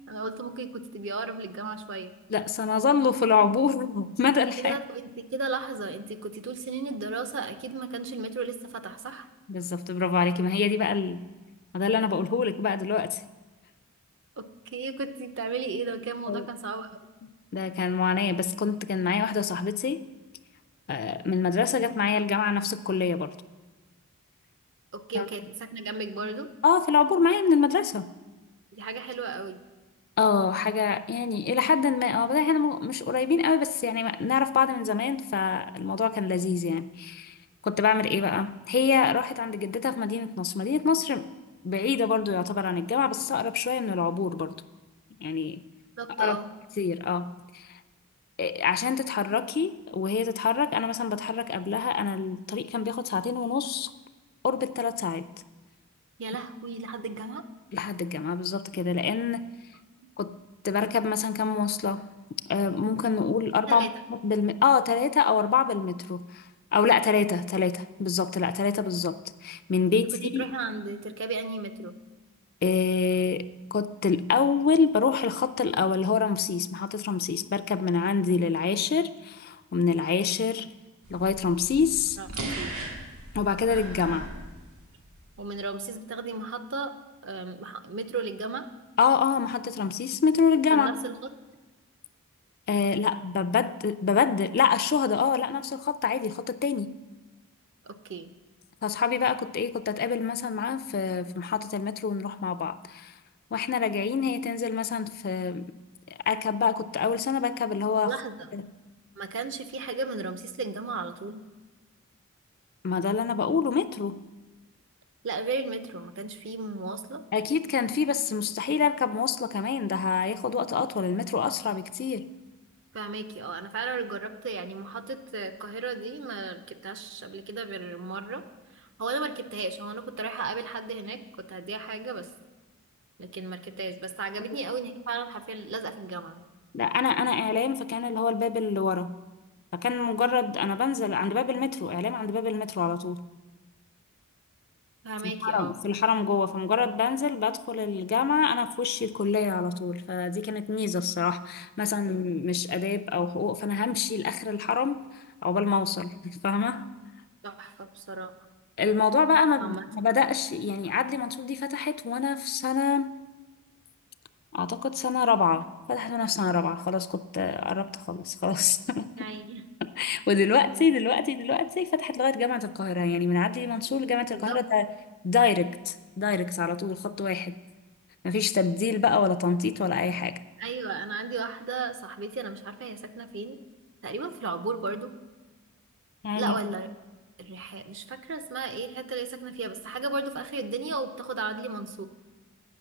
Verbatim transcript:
انا قلت ممكن كنت تبقي اقرب للجامعة شوية. لا، سنظل في العبور مدى كده الحياة. انت كده لحظة، انت كنت طول سنين الدراسة اكيد ما كانش المترو لسه فتح، صح؟ بالظبط، برافو عليكي. ما هي دي بقى ال... ما ده اللي انا بقوله لك بقى دلوقتي. اوكي، كنت بتعملي ايه؟ ده كان الموضوع كان صعب أوي. ده كان معاناة، بس كنت كان معايا واحدة صاحبتي آه، من المدرسة، جت معايا الجامعة نفس الكلية برضو. اوكي، وكانت ساكنة جنبك برضو؟ اه، في العبور معايا من المدرسة. دي حاجة حلوة قوي. اه، حاجة يعني إلى حد ما. اه، بدأ احنا م- مش قريبين قوي، بس يعني نعرف بعض من زمان، فالموضوع كان لذيذ يعني. كنت بعمل ايه بقى؟ هي راحت عند جدتها في مدينة نصر. مدينة نصر بعيدة برضو يعتبر عن الجامعة، بس أقرب شوية من العبور برضو يعني. بالظبط، أقرب اه. كتير، اه. إيه، عشان تتحركي وهي تتحرك، أنا مثلا بتحرك قبلها. أنا الطريق كان بياخد ساعتين ونص، قرب الثلاث ساعات. يا لهوي، لحد الجامعة؟ لحد الجامعة بالظبط كده، لأن كنت بركب مثلا كام مواصلة. آه، ممكن نقول أربع ثلاثة. مواصلات بالم... اه تلاتة أو أربعة بالمترو. أو لا، تلاتة تلاتة بالظبط، لا تلاتة بالظبط من انت كنتي بتروحي بيتي. عند تركبي انهي مترو؟ آه، كنت الأول بروح الخط الأول اللي هو رمسيس، محطة رمسيس. بركب من عندي للعاشر، ومن العاشر لغاية رمسيس، رمسيس. وبعد كده للجامعة. ومن رمسيس بتاخدي محطة آم، مح- مترو للجامعة؟ اه اه محطة رمسيس مترو على نفس للجامعة. الخط؟ آه لا، ببدل ببدل لا، الشهداء اه لا، نفس الخط عادي، الخط التاني. اوكي. فاصحابي بقى كنت ايه كنت اتقابل مثلا معاهم في في محطة المترو، ونروح مع بعض. واحنا راجعين هي تنزل مثلا في اركب بقى. كنت اول سنة بركب اللي هو خ- لحظة، ما كانش في حاجة من رمسيس للجامعة على طول؟ ما ده اللي انا بقوله، مترو. لا، غير المترو ما كانش فيه مواصلة؟ اكيد كان فيه، بس مستحيل اركب مواصلة كمان، ده هياخد وقت اطول، المترو اسرع بكتير. فهماكي، اه. انا فعلا جربت يعني محطة القاهرة دي، ما ركبتهاش قبل كده غير مرة. هو انا ما ركبتهاش، هو انا كنت رايحة اقابل حد هناك، كنت هديها حاجة بس. لكن ما ركبتهاش، بس عجبتني قوي ان هي فعلا حرفيا لازقة في الجامعة. لا، انا انا اعلام، فكان اللي هو الباب اللي ورا. فكان مجرد انا بنزل عند باب المترو، اعلام عند باب المترو على طول. في فهماكي، الحرم في اه. الحرم جوه، فمجرد بنزل بدخل الجامعة، أنا في وشي الكلية على طول. فدي كانت ميزة الصراحة. مثلا مش آداب أو حقوق، فأنا همشي لآخر الحرم عقبال ما أوصل. فاهمة؟ تحفة بصراحة. الموضوع بقى ما ما عامة. بدأش يعني. عدلي منصور دي فتحت وأنا في سنة، أعتقد سنة رابعة. فتحت وأنا في سنة رابعة، خلاص كنت قربت أخلص خلاص. يعني ودلوقتي دلوقتي دلوقتي فتحت لغاية جامعة القاهرة، يعني من عدلي منصور لجامعة القاهرة بالظبط. ده دايركت دايركت على طول، خط واحد. مفيش تبديل بقى ولا تنطيط ولا أي حاجة. ايوه، انا عندي واحدة صاحبتي، انا مش عارفة هي ساكنة فين، تقريبا في العبور برضو. لا، يعني ولا الرحاب، مش فاكرة اسمها ايه الحتة اللي هي ساكنة فيها، بس حاجة برضو في اخر الدنيا وبتاخد عدلي منصور.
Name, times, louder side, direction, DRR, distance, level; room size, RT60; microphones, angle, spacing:
voice 1, 0.1-2.1 4.6-9.3 14.4-16.9 24.9-26.5 28.7-29.6 46.0-46.5 56.2-57.4 60.0-60.1 63.7-63.9 70.2-71.9 82.2-82.7 85.4-86.9 87.2-88.7 90.7-91.1 97.9-98.3 108.0-108.5 109.1-111.4 115.2-117.2 122.9-128.4 128.8-131.2 131.5-132.3 133.2-136.4 145.0-145.7 157.4-158.3 159.6-159.9 169.2-169.6 174.3-174.6 180.6-183.6 184.0-185.1 186.3-186.9 187.4-192.0, right 4 dB, 55° right, 10 dB, 0.6 m, -34 dB
voice 2, 2.3-4.7 9.5-11.3 11.7-13.2 16.3-16.5 17.5-20.0 20.9-23.3 25.1-25.3 26.6-28.1 30.2-37.3 37.6-41.3 41.6-44.6 45.2-45.6 46.2-46.4 46.8-47.6 48.4-53.9 54.4-55.3 57.7-59.5 60.2-60.4 60.6-62.1 62.5-66.4 66.7-70.4 72.6-80.7 81.1-82.2 83.3-84.3 89.0-90.9 92.7-97.0 98.8-103.1 103.5-105.7 106.3-108.1 108.5-108.7 112.8-114.2 117.3-122.3 134.4-134.6 136.7-139.2 139.7-143.3 145.4-155.0 155.4-156.9 158.8-163.1 164.5-169.3 170.0-174.9 175.2-177.5 178.2-180.4 186.2-186.5, left 6 dB, 45° left, 12 dB, 0.3 m, -26 dB
sound 1, 81.0-85.2, right 1 dB, 85° right, 1.8 m, -38 dB
8.5 x 5.8 x 6.9 m, 1.2 s
head